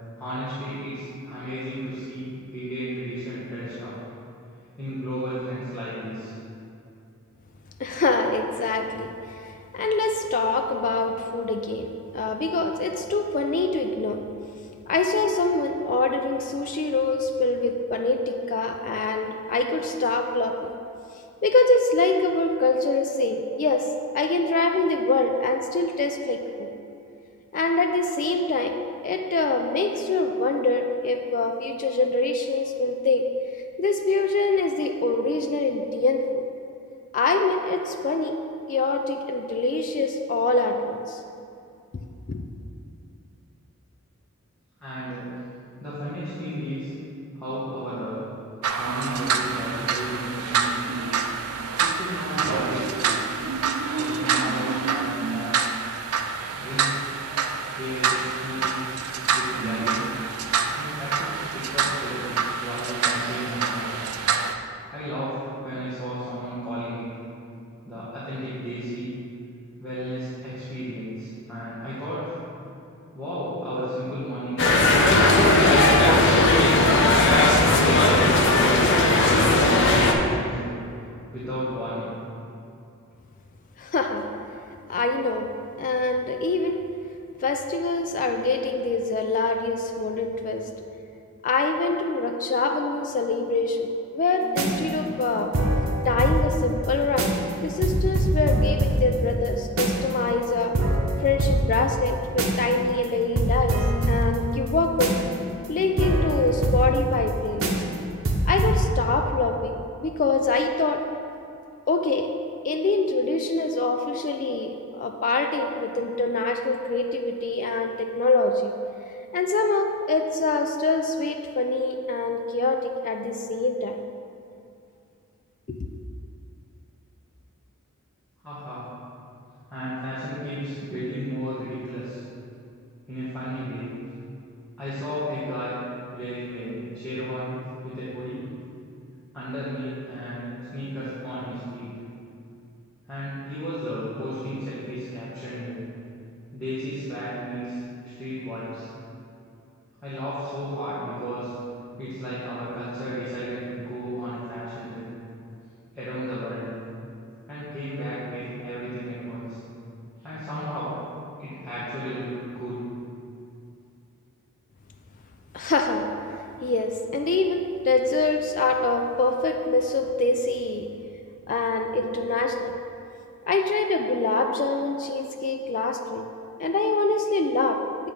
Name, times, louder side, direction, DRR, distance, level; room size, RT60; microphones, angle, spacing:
voice 1, 0.2-3.9 4.8-6.3 44.8-45.3 45.8-46.9 47.3-48.2 48.8-50.9 51.8-53.2 54.0-55.6 56.5-57.1 57.7-59.0 59.3-60.1 60.7-64.0 64.9-67.1 67.8-69.1 69.8-72.4 73.1-76.5 77.5-80.8 81.3-82.2 128.4-128.9 129.7-132.2 133.1-133.9 134.8-135.8 136.1-138.5 139.3-141.9 143.1-145.8 146.5-147.8 148.2-148.9 150.0-151.5 152.0-155.1 155.9-156.7 157.5-159.6 160.2-161.0 161.4-162.8, equal, 5° left, -13 dB, 1.7 m, -33 dB
voice 2, 7.8-14.2 14.9-20.7 21.4-23.9 24.1-26.7 27.5-28.7 29.0-33.2 33.8-36.4 37.1-38.4 38.7-41.2 42.3-42.4 83.8-84.3 84.9-85.5 85.8-86.8 87.4-90.7 91.4-95.5 96.0-97.3 97.6-100.7 101.2-103.8 104.1-105.1 105.7-107.8 108.5-111.0 111.9-112.3 112.6-118.7 119.3-124.0 125.7-125.9 165.5-166.1 166.6-170.9 171.5-172.7 173.5-176.2 176.6-177.8, left 3 dB, 35° left, 5 dB, 0.4 m, -24 dB
sound 1, 48.6-64.5, right 5 dB, 85° right, 0.5 m, -27 dB
sound 2, 74.6-80.1, left 2 dB, 55° left, 0.8 m, -17 dB
sound 3, 94.4-96.6 96.8-96.9 97.2-97.5 97.8-100.1 100.4-100.5 100.7-102.7 103.0-103.1 103.4-107.3 107.6-107.9 108.2-108.8, right 1 dB, 65° right, 0.9 m, -24 dB
9.1 x 3.5 x 6.1 m, 2.5 s
head